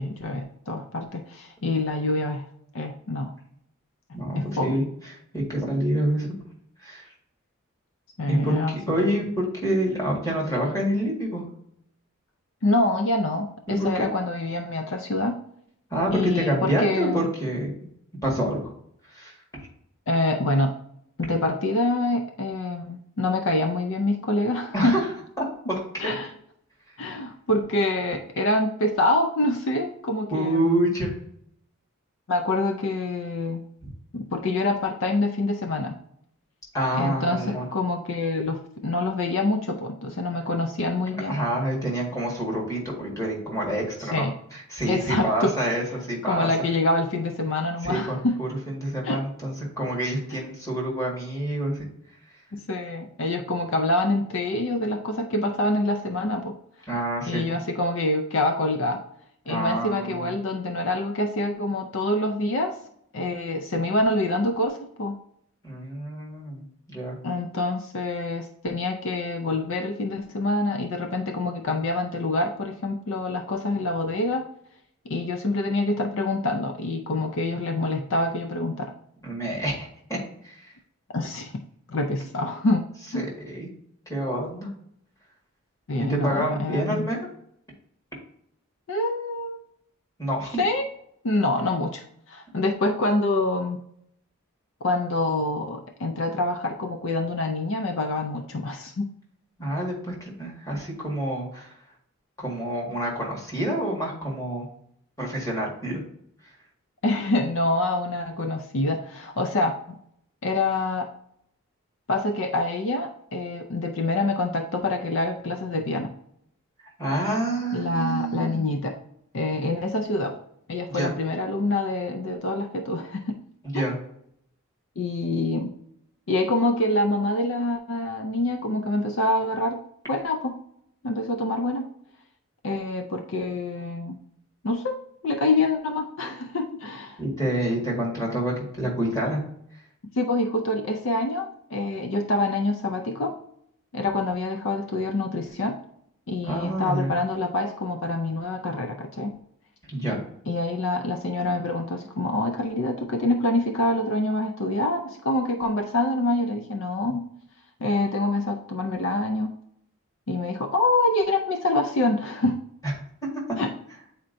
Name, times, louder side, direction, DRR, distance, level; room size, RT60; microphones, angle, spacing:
voice 1, 0.0-2.5 2.7-3.3 4.3-4.8 8.2-9.1 12.6-15.4 16.1-17.3 20.1-20.8 21.2-24.9 26.0-26.3 27.0-30.8 32.3-33.6 34.1-36.0 37.0-41.4 44.0-44.3 44.9-45.5 46.3-48.4 49.0-49.2 50.3-50.4 52.5-56.6 57.3-59.0 59.5-62.7 63.1-65.1 67.2-74.5 75.1-78.9 81.1-81.5 81.9-82.8 83.1-83.3 85.9-87.1 88.9-89.6 90.6-90.9 91.2-93.8 94.8-99.1 107.0-110.0 110.4-111.1 112.1-116.1 117.7-119.0 119.3-120.4 120.7-123.4 123.7-123.9 125.0-125.7 126.3-129.8 130.1-130.5 131.0-131.9 132.6-134.2 134.6-135.0 135.2-137.2 140.2-143.3 143.9-145.8 146.3-149.3 150.5-157.2 157.8-159.5 160.3-162.6 163.6-163.7, left 2 dB, 60° left, 6 dB, 0.5 m, -26 dB
voice 2, 4.1-4.9 5.3-6.3 6.8-7.0 8.3-11.4 13.7-14.1 15.9-17.7 18.2-18.7 19.1-19.3 24.7-25.0 25.4-26.1 30.3-31.1 33.8-33.9 36.7-37.7 41.2-46.5 47.8-51.9 56.9-57.6 59.5-60.3 65.6-66.6 66.9-67.1 79.2-80.2 80.4-80.7 83.1-83.7 84.1-84.7 86.0-87.3 90.2-90.5 99.6-101.7 102.4-104.7 105.2-106.0 117.0-118.7 120.9-121.1 123.7-123.9 137.2-139.4 146.4-147.1 149.9-150.2, right 1 dB, 15° left, -3 dB, 1.7 m, -27 dB
8.3 x 4.3 x 2.6 m, 0.69 s
head